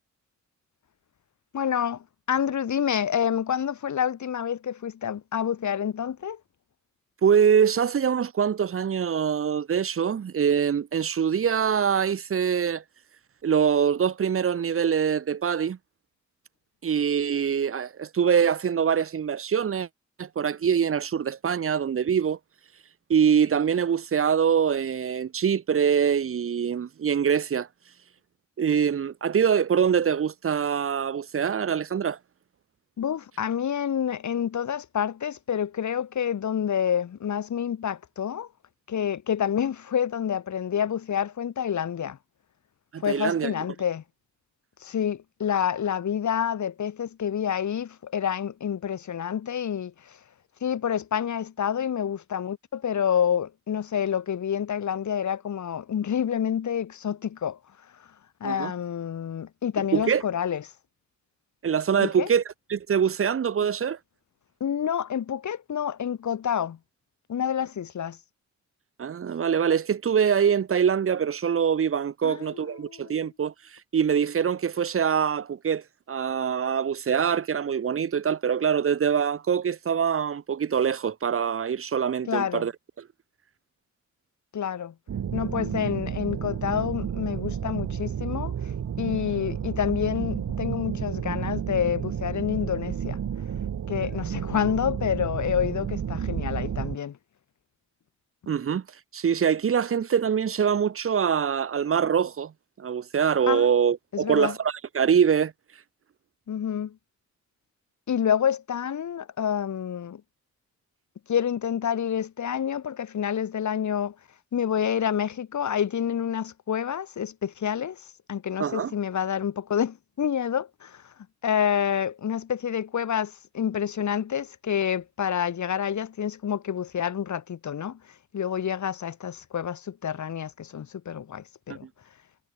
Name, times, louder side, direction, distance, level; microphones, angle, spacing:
voice 1, 1.5-6.4 33.0-38.5 38.9-42.2 43.0-44.0 44.8-50.2 50.6-57.6 58.4-60.6 62.0-62.3 64.6-66.8 67.3-68.2 72.2-73.2 82.3-82.7 84.5-84.9 85.3-88.5 89.0-93.2 93.9-97.2 103.5-103.7 104.1-104.6 106.5-107.0 108.1-110.2 111.3-114.1 114.5-121.0 121.4-128.0 128.3-131.9, left 8 dB, 75° left, 4.2 m, -28 dB
voice 2, 7.2-12.8 13.4-15.8 16.8-19.9 20.2-22.4 23.1-27.7 28.6-32.2 42.9-43.5 58.4-58.7 59.9-60.2 61.6-62.4 62.7-64.0 69.0-82.7 98.5-98.8 99.1-102.5 102.8-105.5 118.6-118.9 131.7-131.8, right 7 dB, 50° right, 0.9 m, -24 dB
sound 1, 85.1-97.0, right 8 dB, 75° right, 7.1 m, -31 dB
wide cardioid pair, 120°, 29 cm